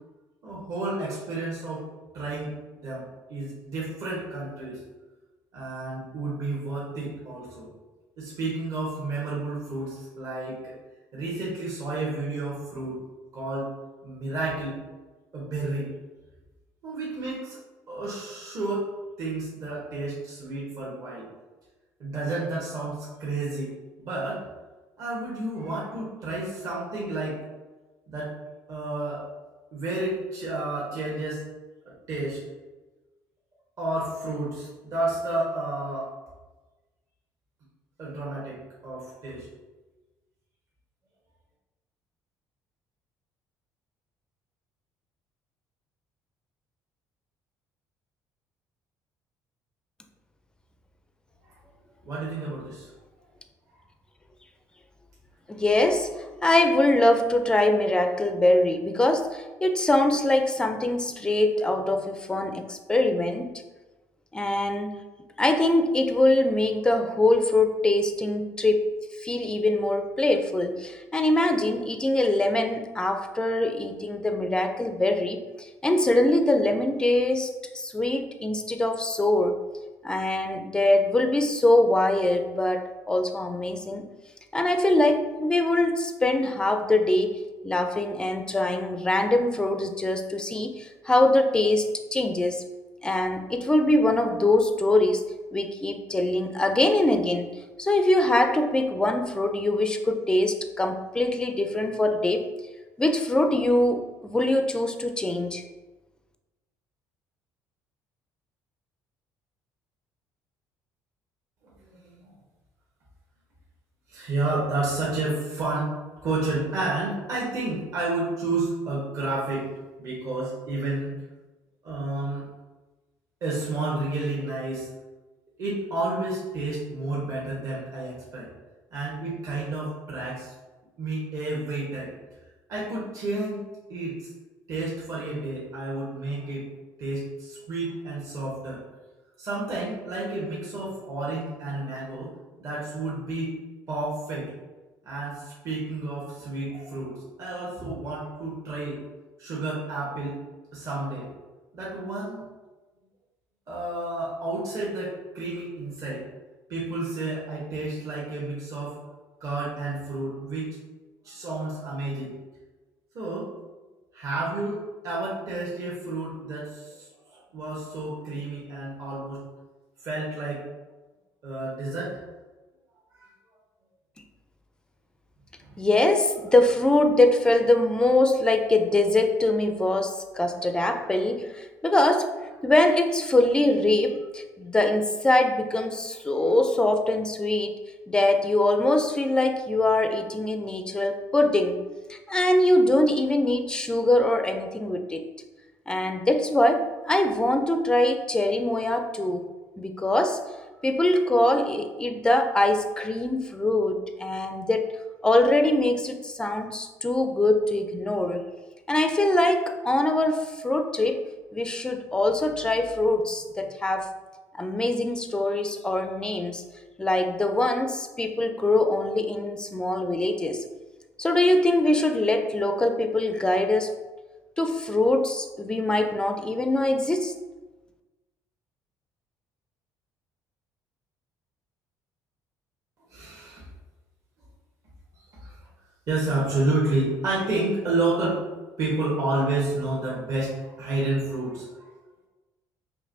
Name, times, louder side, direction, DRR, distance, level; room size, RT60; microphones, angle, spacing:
voice 1, 0.4-1.9 2.1-2.5 2.8-4.8 5.5-7.7 8.2-10.7 11.1-13.0 13.3-13.7 14.0-14.8 15.3-15.9 16.8-17.6 17.9-18.9 19.2-21.2 22.0-23.7 24.0-24.5 25.0-27.4 28.1-28.3 28.7-29.2 29.7-31.4 31.8-32.4 33.8-36.1 38.0-39.5 52.0-52.9 111.8-112.3 114.1-116.0 116.2-119.7 120.0-121.1 121.8-122.4 123.4-124.9 125.6-128.5 128.9-130.5 131.0-132.1 132.7-134.3 134.7-136.7 137.0-138.8 139.4-142.3 142.6-143.6 143.9-144.5 145.0-149.0 149.4-150.4 150.7-151.3 151.7-152.4 153.7-156.2 156.7-159.0 159.4-160.8 161.2-162.3 163.1-163.5 164.1-169.4 170.0-170.7 171.4-172.2 173.2-173.3 175.6-175.8 181.0-181.1 186.2-186.5 233.1-233.7 235.3-235.6 236.1-238.4 238.8-241.8, right 2 dB, 50° right, -6 dB, 1.2 m, -30 dB
voice 2, 55.5-63.6 64.3-65.0 65.4-79.6 80.0-84.1 84.5-92.6 93.0-95.2 95.5-97.5 97.8-102.5 103.0-105.6 175.8-182.3 182.6-187.8 188.1-191.8 192.1-195.2 195.9-199.4 199.8-200.4 200.8-205.0 205.2-208.4 208.9-211.3 211.5-214.1 214.5-216.7 217.0-220.6 221.2-224.0 224.6-227.3, left 1 dB, 10° left, 6 dB, 0.4 m, -23 dB
5.1 x 2.9 x 2.7 m, 1.2 s
cardioid pair, 125°, 7 cm